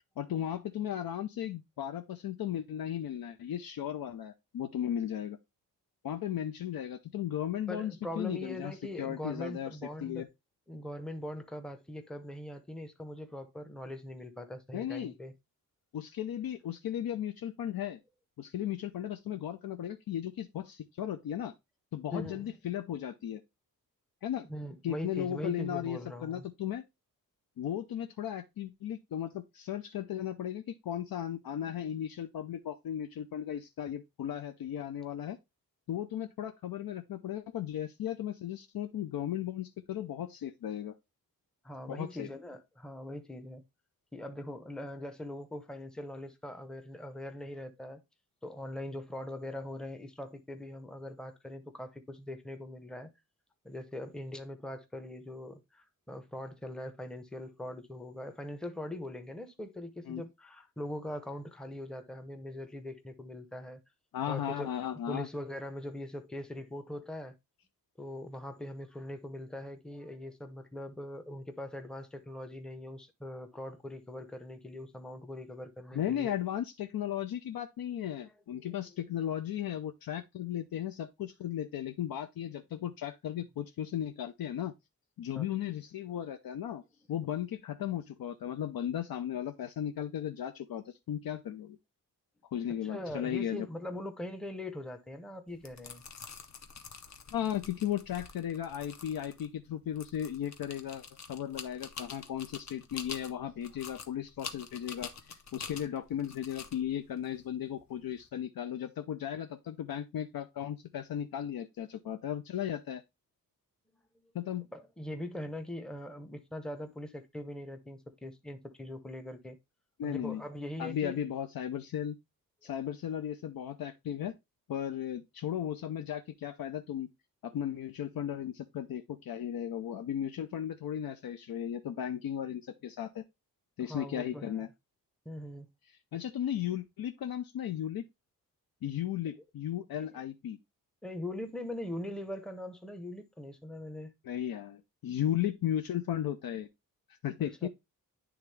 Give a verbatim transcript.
और तुम वहां पे तुम्हें आराम से बारह परसेंट तो मिलना ही मिलना है, ये श्योर वाला है, वो तुम्हें मिल जाएगा। वहां पे मेंशन रहेगा, तो तुम गवर्नमेंट पर बॉन्ड्स में क्यों प्रॉब्लम नहीं ये है करोगे जहाँ ना कि सिक्योरिटी ज्यादा है गवर्नमेंट और सेफ्टी बॉन्ड है। गवर्नमेंट बॉन्ड कब आती है कब नहीं आती ना, इसका मुझे प्रॉपर नॉलेज नहीं मिल पाता सही नहीं टाइम नहीं, पे। उसके लिए भी उसके लिए भी अब म्यूचुअल फंड है। उसके लिए म्यूचुअल फंड है, बस तुम्हें गौर करना पड़ेगा कि ये जो कि बहुत सिक्योर होती है ना, तो बहुत हम्म जल्दी फिलअप हो जाती है है ना, हम्म, कि वही इतने चीज लोगों का वही चीज लेना मैं और ये बोल सब रहा करना, हूँ। तो तुम्हें वो तुम्हें थोड़ा एक्टिवली मतलब सर्च करते रहना पड़ेगा कि कौन सा आन, आना है, initial public offering mutual fund का, इसका ये खुला है तो ये आने वाला है। तो वो तुम्हें थोड़ा खबर में रखना पड़ेगा, पर जैसे ही है तो मैं सजेस्ट करूँ तुम गवर्नमेंट बॉन्ड्स पे करो, बहुत सेफ रहेगा। हाँ वही बहुत चीज है सेफ। ना। हाँ वही चीज है कि अब देखो ल- जैसे लोगों को फाइनेंशियल नॉलेज का अवेयर अवेयर नहीं रहता है, तो ऑनलाइन जो फ्रॉड वगैरह हो रहे हैं इस टॉपिक पे भी हम अगर बात करें तो काफी कुछ देखने को मिल रहा है। जैसे अब इंडिया में तो आजकल ये जो फ्रॉड चल रहा है, फाइनेंशियल फ्रॉड जो होगा, फाइनेंशियल फ्रॉड ही बोलेंगे ना इसको एक तरीके से, हम्म। जब लोगों का अकाउंट खाली हो जाता है हमें मेजरली देखने को मिलता है। हाँ और फिर हाँ जब हाँ हाँ। पुलिस वगैरह में जब ये सब केस रिपोर्ट होता है, तो वहां पे हमें सुनने को मिलता है कि ये सब मतलब अ, उनके पास एडवांस टेक्नोलॉजी नहीं है उस फ्रॉड को रिकवर करने के लिए, उस अमाउंट को रिकवर करने नहीं के नहीं, लिए। एडवांस टेक्नोलॉजी की बात नहीं है, उनके पास टेक्नोलॉजी है, वो ट्रैक कर लेते हैं, सब कुछ कर लेते हैं, लेकिन बात ये है, जब तक वो ट्रैक करके खोज के उसे निकालते हैं ना, जो भी हाँ उन्हें रिसीव हुआ रहता है ना, वो बन के खत्म हो चुका होता है, मतलब बंदा सामने वाला पैसा निकाल के अगर जा चुका होता है, तो तुम क्या कर लोगे खोजने के अच्छा, बाद, चला ही ये गया सीन जब। मतलब वो लोग कहीं ना कहीं लेट हो जाते हैं ना, आप ये कह रहे हैं। हाँ, क्योंकि वो ट्रैक करेगा आईपी, आईपी के थ्रू फिर उसे ये करेगा, खबर लगाएगा कहाँ कौन से स्टेट में ये है, वहां भेजेगा, पुलिस प्रोसेस भेजेगा, उसके लिए डॉक्यूमेंट्स भेजेगा कि ये ये करना है, इस बंदे को खोजो, इसका निकालो, जब तक वो जाएगा तब तक तो बैंक में अकाउंट से पैसा निकाल लिया जा चुका होता है और चला जाता है, खत्म। पर ये भी तो है ना कि अ, इतना ज्यादा पुलिस एक्टिव भी नहीं रहती इन सब केस इन सब चीजों को लेकर के। अब नहीं नहीं देखो नहीं, अब यही है अभी कि अभी बहुत साइबर सेल, साइबर सेल और ये सब बहुत एक्टिव है। पर छोड़ो वो सब में जाके क्या फायदा, तुम अपना म्यूचुअल फंड और इन सब का देखो, क्या ही रहेगा वो, अभी म्यूचुअल फंड में थोड़ी ना ऐसा इशू है, ये तो बैंकिंग और इन सब के साथ है, तो हाँ इसमें क्या वो ही तो है। करना है। हम्म हम्म। अच्छा, तुमने यूलिप का नाम सुना है, ULIP, ULIP, U L I P. ULIP नहीं, मैंने यूनिलीवर का नाम सुना, यूलिप तो नहीं सुना मैंने। नहीं यार, यूलिप म्यूचुअल फंड होता है अच्छा, लेकिन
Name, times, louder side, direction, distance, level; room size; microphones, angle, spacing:
voice 1, 0.2-5.4 6.0-9.7 10.0-10.3 14.7-15.1 15.9-18.0 18.4-21.5 21.9-23.4 24.2-24.5 24.8-26.8 27.6-35.4 35.9-40.9 41.9-42.3 60.1-60.2 64.1-65.3 75.9-84.7 85.2-86.8 87.1-91.8 92.5-93.7 97.3-113.0 114.3-114.7 120.0-120.4 120.8-122.2 122.6-124.3 124.7-127.1 127.4-133.2 133.8-134.7 136.1-138.0 138.8-140.6 144.2-146.7 147.2-147.7, left 10 dB, 75° left, 0.6 m, -36 dB
voice 2, 7.7-10.2 10.7-15.3 22.1-22.5 24.5-26.5 41.6-43.6 44.1-48.0 48.4-53.1 53.6-63.8 64.3-67.4 68.0-76.4 85.3-85.5 92.7-96.0 114.2-114.3 114.7-119.6 120.0-121.2 133.9-134.7 135.3-135.7 139.9-140.2 141.0-144.1 147.6-147.7, left 1 dB, ahead, 0.7 m, -41 dB
sound 1, 95.5-108.2, left 5 dB, 50° left, 0.9 m, -47 dB
10.0 x 3.5 x 3.3 m
wide cardioid pair, 180°, 35 cm